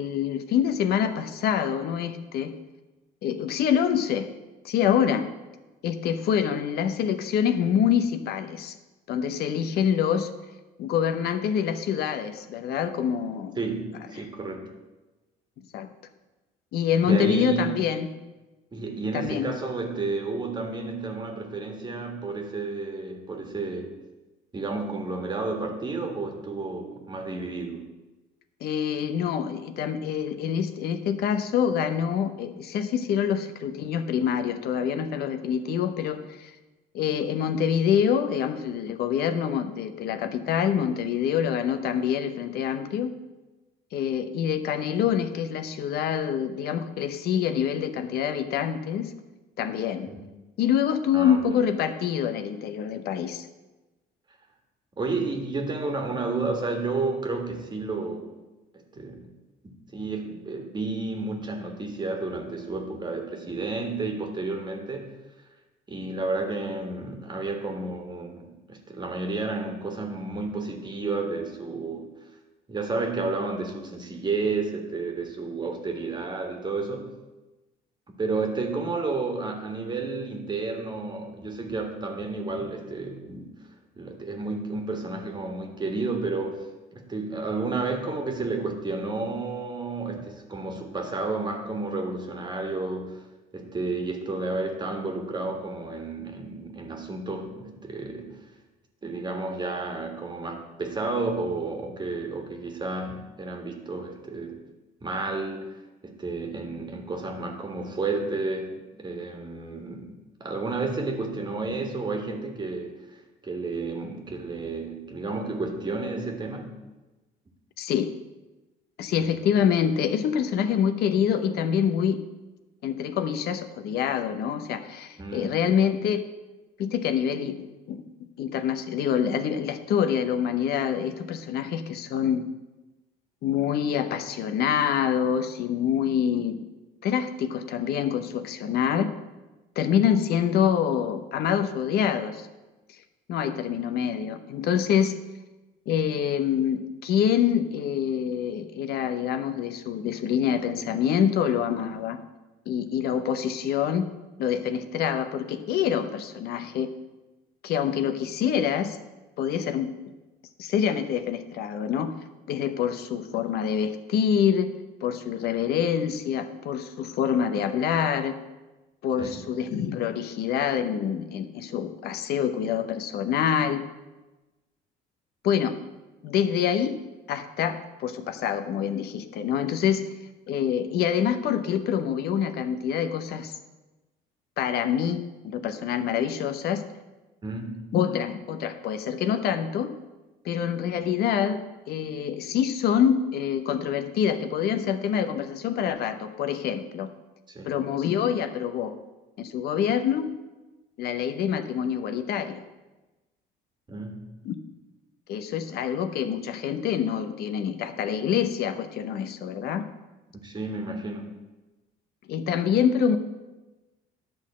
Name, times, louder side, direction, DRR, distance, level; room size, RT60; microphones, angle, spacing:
voice 1, 0.0-2.5 3.2-4.3 4.6-5.3 5.8-8.7 9.1-10.3 10.8-13.6 14.2-14.3 15.7-15.9 16.7-18.1 19.1-19.5 28.6-36.5 36.9-43.1 43.9-49.1 49.6-50.1 50.6-53.5 117.8-118.1 119.0-122.2 122.8-126.2 126.8-128.0 128.4-132.4 133.4-136.6 137.0-139.1 139.8-142.5 143.3-145.1 145.9-152.2 152.7-154.1 154.4-156.9 157.6-159.0 159.4-159.9 160.6-162.1 162.5-164.7 165.0-168.3 169.0-173.8 175.4-175.7 176.2-177.0 177.3-180.1 180.5-183.6 184.6-186.8 187.9-189.9 190.4-197.1 197.6-199.0 199.4-200.3 201.0-202.6 204.4-204.5 205.3-209.8 212.3-213.2, left 8 dB, 70° left, 8 dB, 0.7 m, -26 dB
voice 2, 13.5-14.7 17.0-17.8 18.7-24.0 24.5-27.9 50.1-50.2 51.1-51.6 55.0-58.3 58.7-59.3 59.9-65.2 65.9-72.1 72.7-77.1 78.1-83.5 83.9-93.2 93.5-98.4 99.0-104.6 105.0-105.7 106.0-116.7 119.2-119.3 125.2-125.5 169.2-169.4 187.4-187.8 197.5-197.7 203.9-204.2 210.4-211.3, right 3 dB, 25° right, 3 dB, 1.6 m, -31 dB
10.5 x 3.9 x 7.4 m, 1.1 s
cardioid pair, 110°, 17 cm